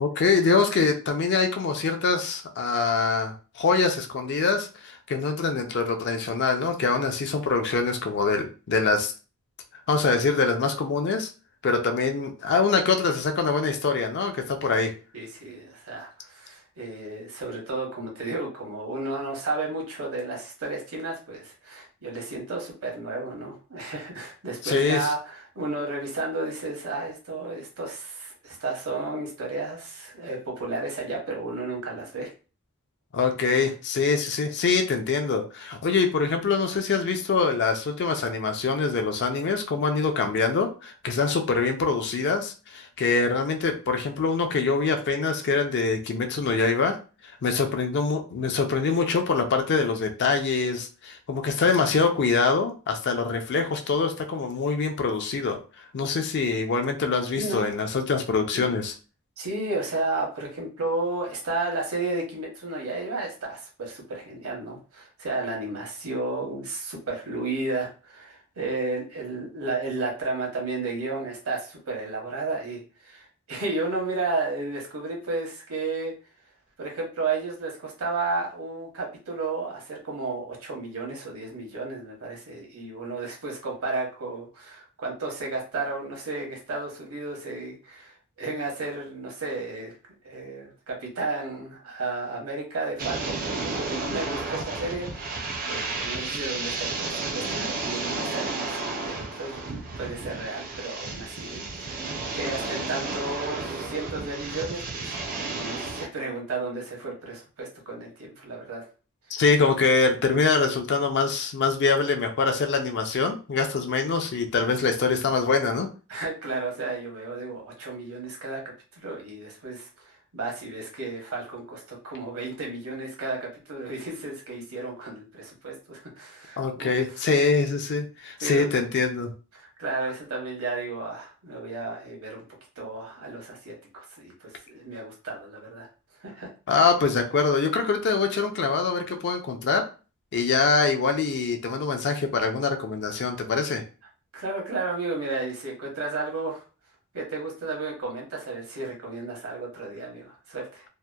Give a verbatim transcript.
Ok, digamos que también hay como ciertas ah, joyas escondidas que no entran dentro de lo tradicional, ¿no? Que aún así son producciones como de, de las, vamos a decir, de las más comunes, pero también a una que otra se saca una buena historia, ¿no? Que está por ahí. Y sí, o sea, eh, sobre todo, como te digo, como uno no sabe mucho de las historias chinas, pues yo le siento súper nuevo, ¿no? Sí, Después es- ya uno revisando dices, ah, esto, estos, estas son historias eh, populares allá, pero uno nunca las ve. ok, sí, sí, sí, sí, te entiendo. Oye, y por ejemplo, no sé si has visto las últimas animaciones de los animes, cómo han ido cambiando, que están súper bien producidas, que realmente, por ejemplo, uno que yo vi apenas, que era el de Kimetsu no Yaiba, me sorprendió, mu- me sorprendió mucho por la parte de los detalles, como que está demasiado cuidado, hasta los reflejos, todo está como muy bien producido. No sé si igualmente lo has visto en Sí, las últimas producciones. sí, o sea, por ejemplo, está la serie de Kimetsu no Yaiba, está súper, súper genial, ¿no? O sea, la animación es súper fluida, eh, el- la, el- la trama también de guión está súper elaborada y, y uno mira, eh, descubrí pues que, por ejemplo, a ellos les costaba un capítulo hacer como ocho millones o diez millones, me parece, y uno después compara con cuánto se gastaron, no sé, en Estados Unidos en hacer, no sé, eh, Capitán a- América de Falcon, por ejemplo, que igual les gustó esta serie, pues uno dice dónde está el presupuesto y esa animación, por ejemplo, puede ser real, pero aún así que gasten tantos cientos de millones, pues uno se pregunta dónde se fue el presupuesto con el tiempo, la verdad. Sí, como que termina resultando más, más viable, mejor hacer la animación, gastas menos y tal vez la historia está más buena, ¿no? Claro, o sea, yo veo, digo, ocho millones cada capítulo y después vas y ves que Falcon costó como veinte millones cada capítulo y dices que hicieron con el presupuesto. Ok, Uf, sí, sí, sí, sí, te digo, entiendo. claro, eso también ya digo, ah, me voy a eh, ver un poquito a los asiáticos y pues eh, me ha gustado, la verdad. Ah, pues de acuerdo, yo creo que ahorita me voy a echar un clavado a ver qué puedo encontrar y ya igual y te mando un mensaje para alguna recomendación, ¿te parece? Claro, claro, amigo, mira, y si encuentras algo que te guste, también me comentas a ver si recomiendas algo otro día, amigo. Suerte.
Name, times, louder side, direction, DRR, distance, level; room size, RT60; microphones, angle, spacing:
voice 1, 0.0-9.1 9.9-11.3 11.6-14.9 24.6-25.1 33.1-47.0 47.4-55.6 55.9-58.9 109.3-115.9 126.6-129.3 136.7-139.8 140.3-143.8, left 4 dB, 50° left, 6 dB, 0.4 m, -24 dB
voice 2, 15.1-32.3 57.4-57.7 58.5-58.8 59.4-76.1 76.8-89.9 90.2-95.4 95.7-99.6 100.0-102.0 102.3-105.1 105.5-108.8 116.1-118.6 118.9-127.0 128.4-128.8 129.5-132.4 132.8-135.9 136.2-136.5 144.3-146.6 147.1-150.8, right 3 dB, 70° right, 0 dB, 0.9 m, -33 dB
sound 1, 93.0-106.1, right 3 dB, 40° right, 0.4 m, -32 dB
2.7 x 2.0 x 2.2 m, 0.35 s
head